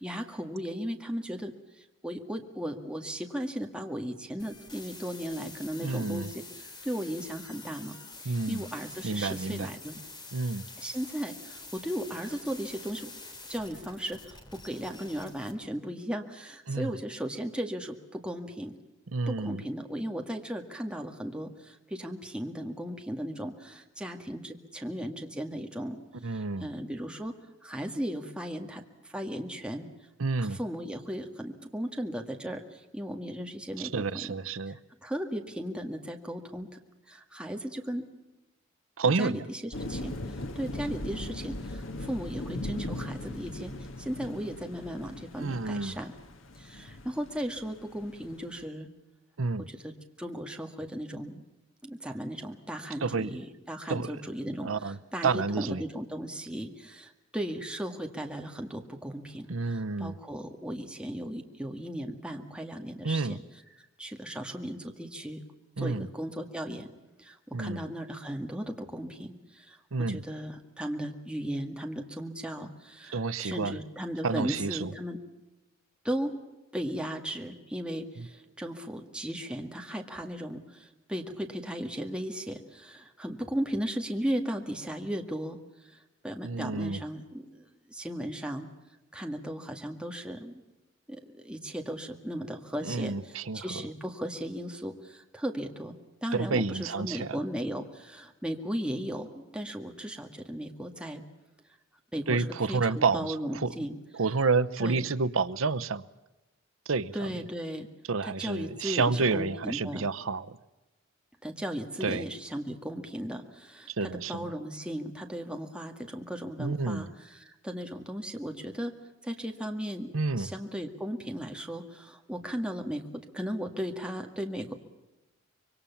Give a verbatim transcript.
哑口无言，因为他们觉得我我我我习惯性的把我以前的因为多年来可能那种东嗯。西对我影响很大嘛，因为我嗯，儿子是明白十明白。岁来的。嗯。现在我对我儿子做的一些东西教育方式，我给两个女儿完全不一样。所以我觉得嗯。首先这就是不公平不公嗯。平的。我因为我在这儿看到了很多非常平等公平的那种家庭之成员之间的一种嗯。呃，比如说孩子也有发言他发言权，嗯。父母也会很公正地在这儿因为我们也认识一些美是的国朋友，是的是的。特别平等地在沟通，他孩子就跟朋友一样。家里的一些事情对，家里的一些事情，父母也会征求孩子的意见，现在我也在慢慢往这方面改嗯。善。然后再说不公平，就是我觉嗯。得中国社会的那种咱们那种大汉社会主义大社会汉族主义那种啊，大一大男子主义。统的那种东西，对社会带来了很多不公平。包嗯。括我以前有一有一年半快两年的时间，嗯。去了少数民族地区做一个嗯。工作调研，我看到嗯。那儿的很多的不公平。我觉嗯。得他们的语言、他们的宗教，生活习甚至惯，他们的传统文字，他习俗。们都被压制。因为嗯。政府集权，他害怕那种被会对他有些威胁，很不公平的事情越到底下越多。表面表面嗯。上新闻上看的都好像都是呃，一切都是那么的和谐，嗯，平其实和。不和谐因素特别多。当然我不都被隐是说美国藏起来了。没有，美国也有，但是我至少觉得美国在美国是个对于普通人非常保包容普性普通人福利对。制度保障上，这一方对面对，做得还他教育是资源是相对而言还公平是比较的。好的。他教育资源也是对。相对公平的，是他的包的是的。容性，他对文化这种各种文化嗯。的那种东西，我觉得在这方面嗯。相对公平来说，我看到了美国可能我对他对美国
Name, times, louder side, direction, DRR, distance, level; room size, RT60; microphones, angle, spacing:
voice 1, 0.0-8.0 8.2-10.0 10.8-13.1 13.5-18.7 19.3-27.4 27.6-29.9 30.4-34.3 34.7-36.7 37.1-38.1 39.2-43.7 44.0-46.1 46.6-48.9 49.7-49.9 50.2-51.4 51.8-63.4 64.0-65.4 65.8-66.9 67.2-69.8 70.1-75.2 76.0-76.4 76.7-85.6 85.8-86.0 86.2-88.7 89.1-90.6 91.1-95.9 96.2-101.2 102.1-104.0 104.8-105.0 107.1-107.9 108.2-110.1 111.4-118.9 119.2-124.7, equal, 5° right, 3 dB, 2.0 m, -36 dB
sound 1, 4.4-15.5, left 3 dB, 20° left, 3.2 m, -47 dB
voice 2, 5.8-6.3 8.2-8.6 9.0-9.7 10.3-10.6 16.7-17.0 19.1-19.6 26.2-26.7 30.2-30.6 33.8-34.8 39.0-39.5 45.4-46.0 49.4-49.6 53.0-53.4 53.9-54.1 54.6-55.0 55.2-55.8 59.5-60.1 63.0-63.4 65.8-66.1 67.5-67.8 69.9-70.2 73.1-73.8 74.2-74.9 78.2-78.3 86.4-87.0 92.8-93.8 96.3-97.3 102.3-103.3 103.6-103.7 104.1-106.0 106.9-107.3 108.1-110.6 112.0-112.2 113.9-114.5 116.6-117.1 120.1-120.5, right 4 dB, 85° right, 15 dB, 0.8 m, -29 dB
sound 2, 39.7-48.6, left 1 dB, 75° left, 1.8 m, -39 dB
25.5 x 23.0 x 7.2 m, 1.0 s
head